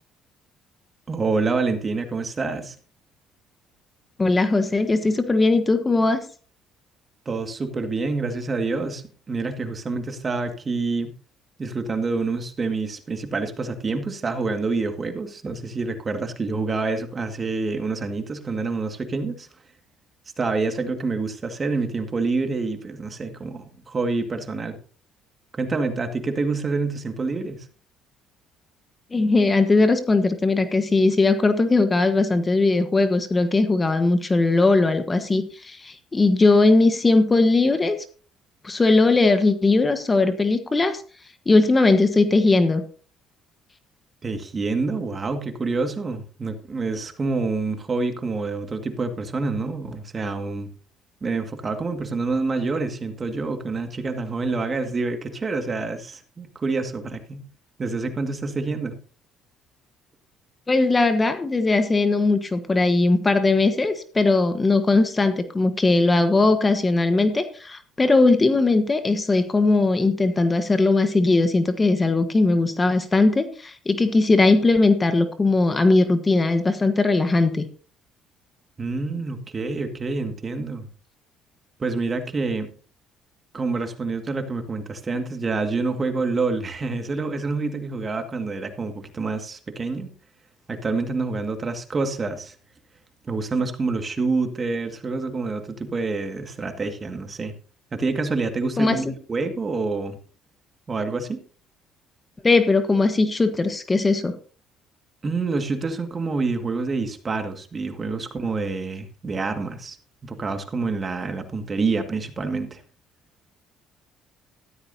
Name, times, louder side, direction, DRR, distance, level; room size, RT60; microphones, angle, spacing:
voice 1, 1.1-2.8 7.3-11.1 11.6-19.5 20.4-24.8 25.5-27.7 44.2-50.7 51.2-57.4 57.8-59.0 78.8-80.9 81.8-82.7 83.5-90.1 90.7-92.6 93.2-97.5 97.9-100.2 100.9-101.4 105.2-110.0 110.2-112.8, right 3 dB, 30° right, 7 dB, 2.0 m, -27 dB
voice 2, 4.2-6.2 29.1-38.0 38.6-41.0 41.5-42.8 60.7-77.6 98.8-99.0 102.4-104.3, left 3 dB, 25° left, 9 dB, 1.3 m, -19 dB
14.5 x 12.0 x 2.8 m, 0.40 s
supercardioid pair, 90°, 0 cm